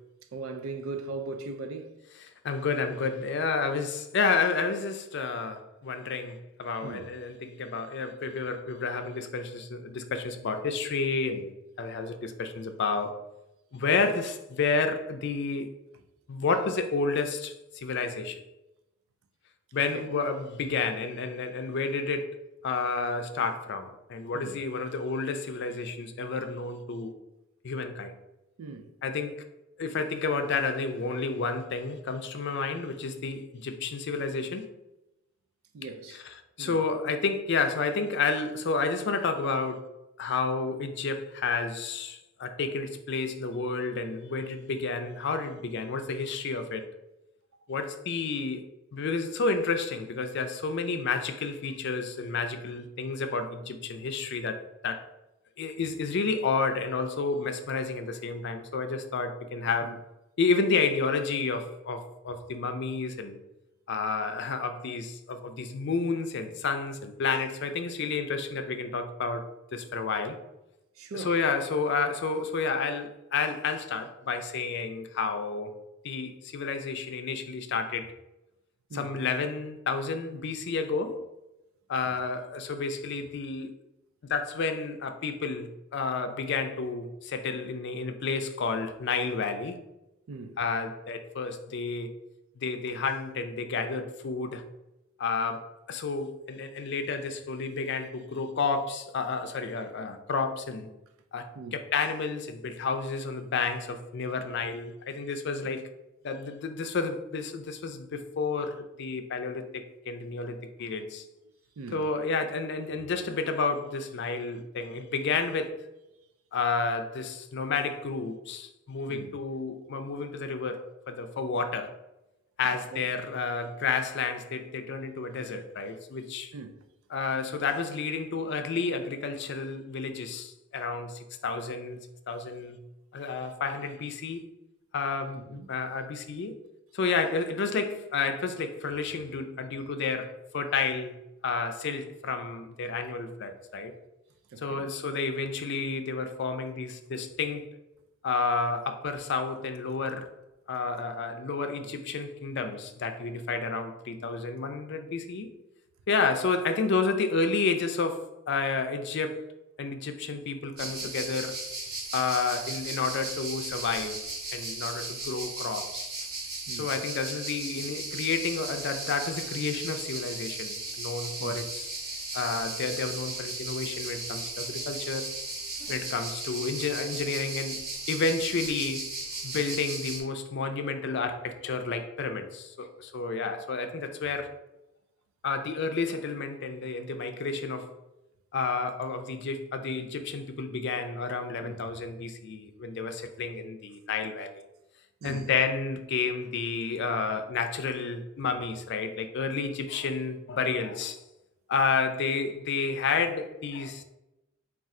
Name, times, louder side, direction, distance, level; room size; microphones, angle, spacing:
voice 1, 0.3-2.0 6.8-7.1 19.9-20.0 24.3-24.6 28.6-29.0 35.7-36.2 36.6-36.8 59.8-60.0 71.0-71.4 78.9-79.1 90.3-90.6 101.5-101.8 105.6-105.7 111.8-112.1 119.1-119.3 122.6-123.1 126.5-126.8 135.3-135.7 144.5-144.9 166.7-166.9 171.4-171.6 191.6-191.8 195.2-195.5, right 3 dB, 80° right, 0.4 m, -40 dB
voice 2, 2.4-11.5 11.8-13.2 13.7-15.7 16.3-18.4 19.7-22.4 22.6-27.1 27.6-28.2 29.0-29.4 29.8-34.7 36.6-39.9 40.2-46.9 47.7-48.6 48.9-55.1 55.6-60.0 60.4-63.4 63.9-70.4 71.1-75.7 76.0-78.1 78.9-81.2 81.9-83.7 84.3-89.8 90.6-92.1 92.6-94.6 95.2-100.9 101.3-105.9 106.2-111.3 111.9-115.8 116.5-122.0 122.6-126.5 127.1-132.0 132.3-132.8 133.1-134.5 134.9-136.5 136.9-141.2 141.4-143.9 144.6-147.7 148.2-150.3 150.7-155.5 156.1-159.4 159.8-161.6 162.1-164.2 164.5-166.1 166.7-171.9 172.3-175.3 175.9-177.8 178.1-179.1 179.4-184.5 185.4-187.9 188.5-194.6 195.2-201.2 201.7-204.0, left 4 dB, 55° left, 0.4 m, -30 dB
sound 1, 160.8-180.2, right 3 dB, 50° right, 1.0 m, -36 dB
4.2 x 2.4 x 3.6 m
head